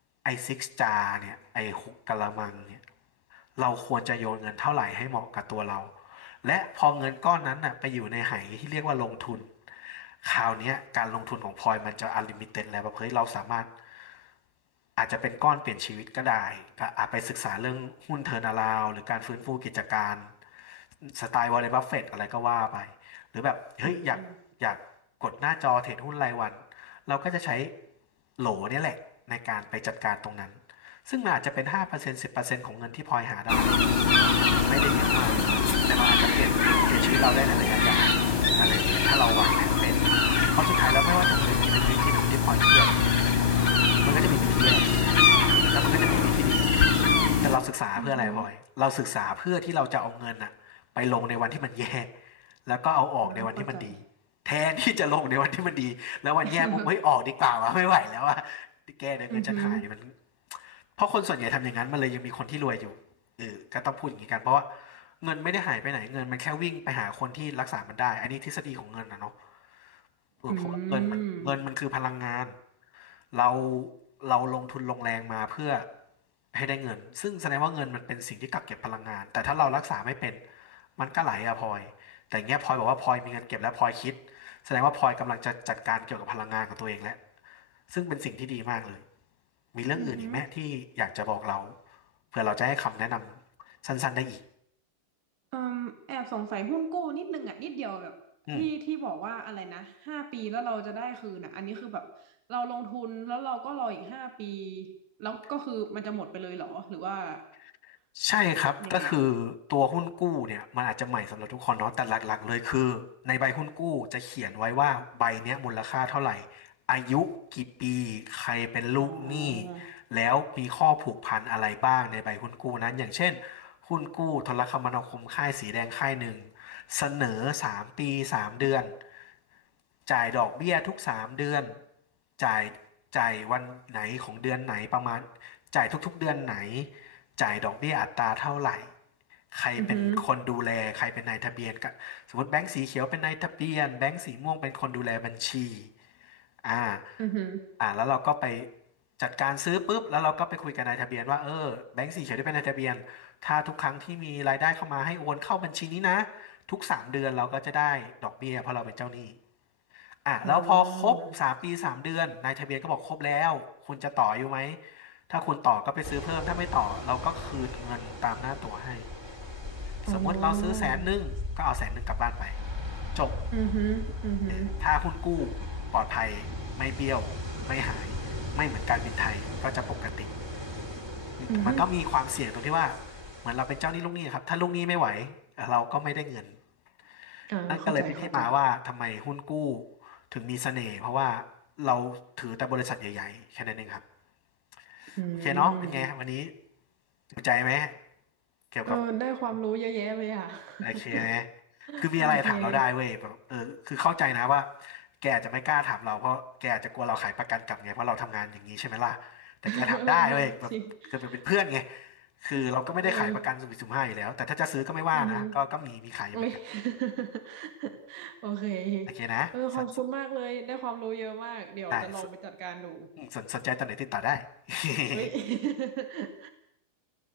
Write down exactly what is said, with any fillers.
ไอ้ซิกจาเนี่ยไอ้หกกะละมังเนี่ยเราควรจะโยนเงินเท่าไหร่ให้เหมาะกับตัวเราและพอเงินก้อนนั้นน่ะไปอยู่ในไหที่เรียกว่าลงทุนคราวนี้การลงทุนของพลอยมันจะอันลิมิเต็ดแล้วแบบเฮ้ยเราสามารถอาจจะเป็นก้อนเปลี่ยนชีวิตก็ได้ก็อาจไปศึกษาเรื่องหุ้นเทอร์นาลาวหรือการฟื้นฟูกิจการสไตล์วอร์เรน บัฟเฟตต์อะไรก็ว่าไปหรือแบบเฮ้ยอยากอยากกดหน้าจอเทรดหุ้นรายวันเราก็จะใช้โหลนี่แหละในการไปจัดการตรงนั้นซึ่งมันอาจจะเป็น ห้าเปอร์เซ็นต์ สิบเปอร์เซ็นต์ ของเงินที่พลอยหาได้ไม่ได้เยอะมากแต่มันอาจจะเปลี่ยนชีวิตเราได้ในระยะยาวอะไรอย่างเงี้ยถ้าเราวางแผนเป็นเพราะสุดท้ายแล้วไม่ว่าจะเป็นวิธีที่พลอยเลือกมันก็จะมีวิธีแย่แล้วมันก็จะมีวิธีดีแต่เราศึกษาเพื่ออะไรพลอยเราศึกษาเพื่อที่เราจะเอาเงินอะไปลงในวันที่มันแย่แล้วก็เอาออกในวันที่มันดีแทนที่จะลงในวันที่มันดีแล้ววันแย่ปุ๊บเฮ้ยออกดีกว่าวะไม่ไหวแล้วอะแก้เดี๋ยวเงินจะหายมันเพราะคนส่วนใหญ่ทำอย่างนั้นมันเลยยังมีคนที่รวยอยู่เออก็ต้องพูดอย่างนี้กันเพราะว่าเงินไม่ได้หายไปไหนเงินมันแค่วิ่งไปหาคนที่รักษามันได้อันนี้ทฤษฎีของเงินนะเนาะเออเพราะเงินมันเงินมันคือพลังงานเราเราลงทุนลงแรงมาเพื่อให้ได้เงินซึ่งแสดงว่าเงินมันเป็นสิ่งที่กักเก็บพลังงานแต่ถ้าเรารักษาไม่เป็นมันก็ไหลอะพลอยแต่เงี้ยพลอยบอกว่าพลอยมีเงินเก็บแล้วพลอยคิดแสดงว่าพลอยกำลังจะจัดการเกี่ยวกับพลังงานของตัวเองแล้วซึ่งเป็นสิ่งที่ดีมากเลยมีเรื่องอื่นอีกไหมที่อยากจะบอกเราเพื่อเราจะให้คำแนะนำสั้นๆได้อีกแอบสงสัยหุ้นกู้นิดนึงอ่ะนิดเดียวแบบที่ที่บอกว่าอะไรนะห้าปีแล้วเราจะได้คืนอ่ะอันนี้คือแบบเราลงทุนแล้วเราก็รออีกห้าปีแล้วก็คือมันจะหมดไปเลยเหรอหรือว่าใช่ครับก็คือตัวหุ้นกู้เนี่ยมันอาจจะใหม่สำหรับทุกคนเนาะแต่หลักๆเลยคือในใบหุ้นกู้จะเขียนไว้ว่าใบเนี้ยมูลค่าเท่าไหร่อายุกี่ปีใครเป็นลูกหนี้แล้วมีข้อผูกพันอะไรบ้างในใบหุ้นกู้นั้นอย่างเช่นหุ้นกู้โทรคมนาคมค่ายสีแดงค่ายหนึ่งเสนอสามปีสามเดือนจ่ายดอกเบี้ยทุกสามเดือนจ่ายจ่ายวันไหนของเดือนไหนประมาณจ่ายทุกๆเดือนไหนจ่ายดอกเบี้ยอัตราเท่าไหร่ใครเป็นคนดูแลใครเป็นนายทะเบียนกันสมมติแบงก์สีเขียวเป็นนายทะเบียนแบงก์สีม่วงเป็นคนดูแลบัญชีอ่าอ่าแล้วเราก็ไปจัดการซื้อปุ๊บแล้วเราก็ไปคุยกับนายทะเบียนว่าเออแบงก์สีเขียวที่เป็นนายทะเบียนถ้าทุกครั้งที่มีรายได้เข้ามาให้โอนเข้าบัญชีนี้นะทุกสามเดือนเราก็จะได้ดอกเบี้ยเพราะเราเป็นเจ้าหนี้อ่ะแล้วพอครบสามปีสามเดือนนายทะเบียนก็บอกครบแล้วคุณจะต่ออยู่ไหมถ้าคุณต่อก็ไปซื้อเพิ่มถ้าไม่ต่อเราก็คืนเงินตามหน้าตั๋วให้สมมติเราซื้อแสนนึงก็เอาแสนนึงกลับบ้านไปจบถ้าหุ้นกู้ปลอดภัยไม่เบี้ยวไม่หายไม่เหมือนการบินไทยก็จะปกติมันก็มีความเสี่ยงตรงที่ว่าเหมือนเราเป็นเจ้าหนี้ลูกหนี้ครับถ้าลูกหนี้ไม่ไหวเราก็ไม่ได้เงินนั่นก็เลยเป็นที่มาว่าทำไมหุ้นกู้ถึงมีเสน่ห์เพราะว่าเราถือแต่บริษัทใหญ่ๆแค่นั้นเองครับโอเคเนาะเป็นไงวันนี้เข้าใจไหมเกี่ยวกับได้ความรู้เยอะแยะเลยอ่ะโอเคไหมคือมีอะไรถามเราได้เว้ยแบบเออคือเข้าใจนะว่าแกจะไม่กล้าถามเราเพราะแกจะกลัวเราขายประกันกลับไงเพราะเราทำงานอย่างนี้ใช่ไหมล่ะแต่แกถามได้เว้ยแบบคือเป็นเพื่อนไงคือเราก็ไม่ได้ขายประกันสุ่มสี่สุ่มห้าอยู่แล้วแต่ถ้าจะซื้อก็ไม่ว่านะก็ก็มีมีขายอยู่โอเคโอเคนะเออขอบคุณมากเลยได้ความรู้เยอะมากเดี๋ยวจะลองไปจัดการดูสนใจตอนไหนติดต่อได้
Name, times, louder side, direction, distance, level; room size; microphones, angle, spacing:
voice 1, 0.3-2.8 3.3-14.2 15.0-24.2 24.6-24.8 25.2-27.8 28.4-29.0 29.3-33.8 34.7-35.4 35.9-36.6 36.9-38.3 38.6-43.0 44.0-44.9 45.7-46.7 47.4-52.3 52.7-54.0 54.5-58.7 59.0-59.8 60.5-63.0 63.4-70.0 70.4-71.2 71.4-72.6 72.9-73.9 74.2-75.9 76.5-87.2 87.5-87.6 87.9-89.0 89.7-91.7 92.3-93.3 93.8-94.4 98.5-98.6 108.2-129.3 130.1-131.7 132.4-132.8 133.1-138.9 139.5-145.9 146.6-147.2 147.8-148.7 149.2-159.3 159.9-169.1 170.0-172.6 173.2-173.4 174.5-175.6 175.9-176.5 176.8-177.4 177.7-180.3 181.4-183.0 183.4-186.5 187.1-191.5 191.8-194.0 194.9-196.5 197.4-198.0 198.7-199.0 200.8-201.4 201.8-210.7 211.1-212.1 212.4-216.4 219.2-219.5 221.9-222.1 223.2-225.3, left 11 dB, 70° left, 2.7 m, -30 dB
voice 2, 23.8-24.3 35.3-35.8 36.3-36.6 48.0-48.5 53.2-54.0 56.4-56.9 59.3-59.9 70.5-71.5 89.9-90.5 95.5-98.2 98.5-104.9 105.2-107.4 108.8-109.2 119.0-119.9 139.8-140.3 147.2-147.7 160.4-161.3 170.1-171.1 173.5-174.8 181.5-181.9 187.5-188.5 195.2-196.1 198.9-201.3 201.9-202.9 209.6-211.4 212.6-213.4 215.1-215.6 216.3-223.1 225.1-226.5, right 10 dB, 70° right, 3.9 m, -33 dB
sound 1, 33.5-47.6, left 6 dB, 35° left, 2.3 m, -22 dB
sound 2, 166.0-183.9, left 2 dB, 10° right, 1.5 m, -36 dB
29.5 x 17.5 x 8.1 m
omnidirectional pair, 5.4 m